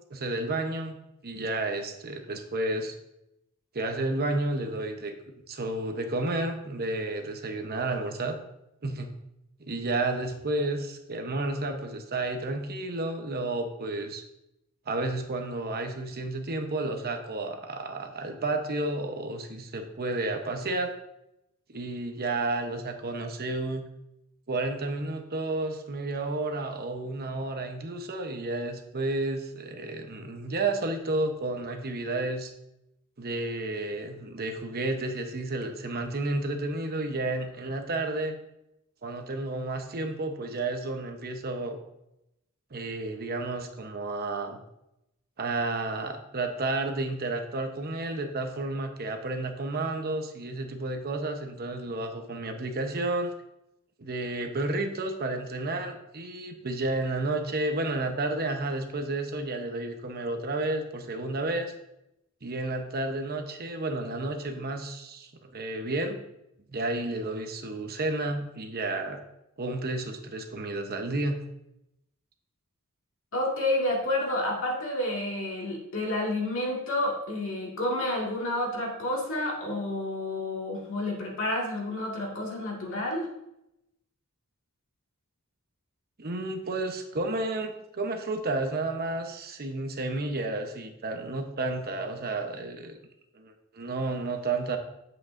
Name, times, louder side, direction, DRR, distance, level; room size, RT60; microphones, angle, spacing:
voice 1, 0.1-2.9 3.7-5.1 5.5-8.4 8.8-9.1 9.6-14.2 14.9-20.9 21.7-23.9 24.5-32.5 33.2-38.3 39.0-41.8 42.7-44.6 45.4-53.3 54.0-61.7 62.4-66.2 66.7-69.2 69.6-71.4 86.2-93.0 93.3-94.8, right 2 dB, 45° right, 5 dB, 0.9 m, -31 dB
voice 2, 73.3-83.3, left 1 dB, 65° left, -2 dB, 2.0 m, -30 dB
9.2 x 7.8 x 2.6 m, 0.85 s
head